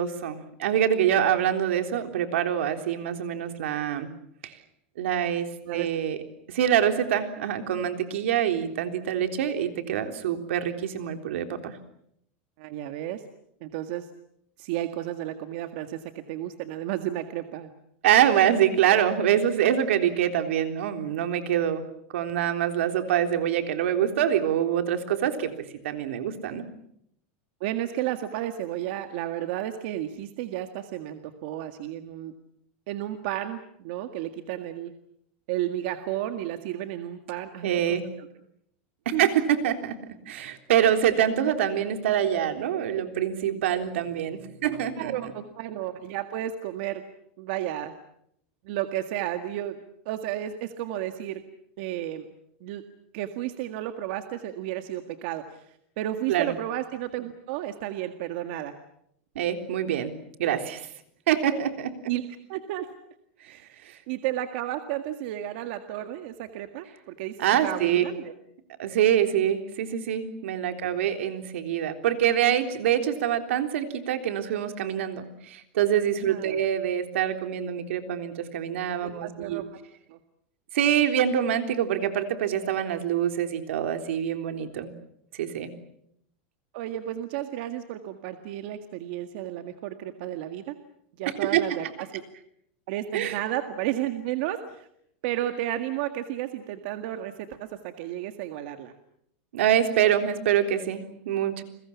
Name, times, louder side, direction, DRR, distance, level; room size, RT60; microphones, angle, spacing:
voice 1, 0.0-4.1 4.4-4.6 5.0-6.2 6.5-11.8 18.0-21.8 22.1-26.6 37.6-38.1 39.1-40.0 40.3-45.1 56.3-56.6 59.4-60.1 60.4-60.9 61.3-62.0 63.4-64.0 67.4-68.0 68.8-79.6 80.7-84.9 85.3-85.7 91.4-91.6 93.1-93.4 99.5-101.6, right 10 dB, 80° right, 6 dB, 3.6 m, -25 dB
voice 2, 12.6-13.2 13.6-14.1 14.6-17.7 27.6-32.3 32.9-34.9 35.5-38.0 39.1-39.2 44.6-47.0 47.4-47.9 48.6-49.8 50.1-51.4 51.8-52.3 52.6-52.8 53.1-58.7 62.1-62.2 62.5-62.9 63.5-68.3 76.2-76.6 79.0-79.7 80.1-80.2 86.7-90.8 91.2-92.2 92.9-94.9 95.2-98.9, right 13 dB, 55° right, 7 dB, 1.9 m, -32 dB
30.0 x 22.5 x 7.2 m, 0.73 s
supercardioid pair, 165°, 7 cm